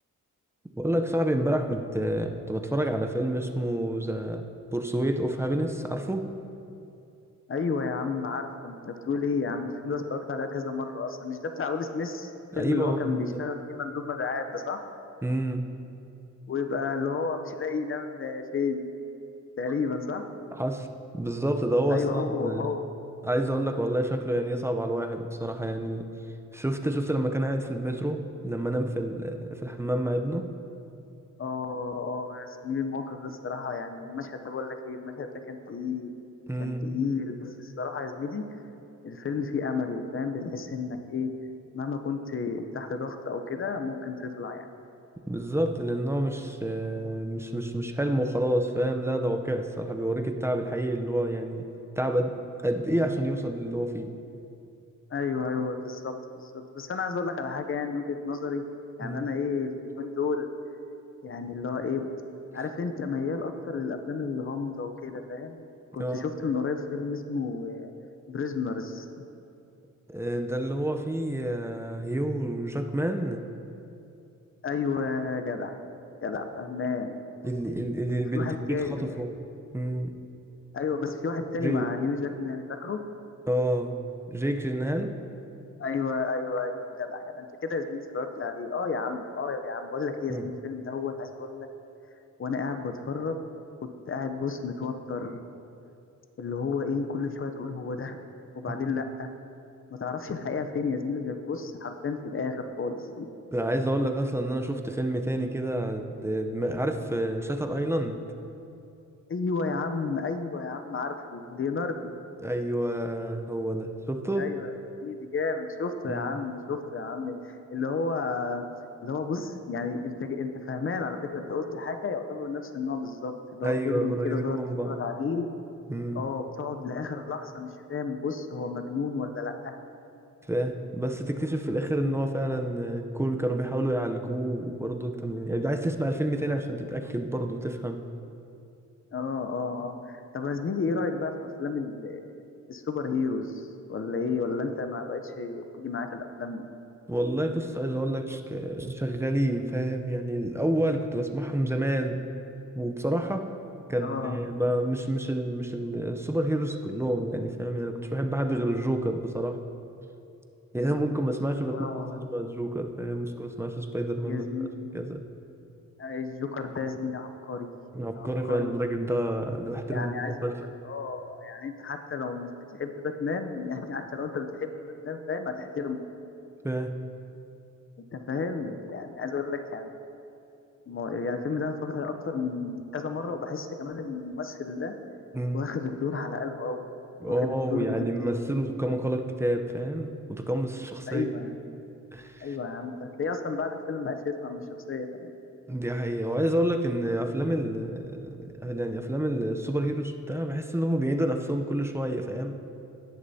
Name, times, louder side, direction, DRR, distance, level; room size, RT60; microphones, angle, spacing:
voice 1, 0.7-4.4 4.7-6.3 12.5-13.2 15.2-15.6 20.5-20.9 21.1-22.7 23.2-26.1 26.5-30.5 36.5-37.0 45.3-51.6 52.0-52.4 52.6-54.1 59.0-59.2 66.0-66.3 70.1-73.4 77.4-79.3 79.7-80.1 81.6-81.9 83.5-84.0 84.3-85.1 90.3-90.5 103.5-108.2 112.4-114.5 116.1-116.3 123.6-125.0 125.9-126.3 130.5-138.0 147.1-152.2 152.7-153.5 153.9-159.6 160.7-164.7 164.9-165.2 167.9-170.6 176.6-176.9 185.3-185.7 187.2-191.3 192.1-192.6 195.7-202.6, right 1 dB, 10° right, 5 dB, 0.6 m, -29 dB
voice 2, 7.5-12.3 12.6-14.8 16.5-18.9 19.6-20.3 21.9-22.9 31.4-36.1 36.6-38.4 39.0-41.3 41.7-44.7 55.1-58.6 59.0-60.5 61.2-62.0 62.5-65.6 65.9-67.9 68.3-69.1 74.6-75.7 76.2-77.2 78.3-79.3 80.7-83.0 85.8-91.7 92.4-93.4 93.8-95.4 96.4-98.2 98.5-99.3 100.0-103.3 109.3-112.1 114.4-118.6 119.0-125.6 126.1-129.7 139.1-141.3 141.6-142.3 142.7-146.7 154.0-154.7 161.7-162.3 164.3-165.0 166.0-167.7 168.2-168.7 169.9-170.5 170.8-176.1 178.1-179.9 180.9-184.9 185.5-186.9 187.3-187.9 188.2-188.5 191.1-191.8 192.4-195.3, left 4 dB, 40° left, 7 dB, 0.6 m, -32 dB
18.0 x 6.7 x 2.7 m, 2.7 s
cardioid pair, 110°, 32 cm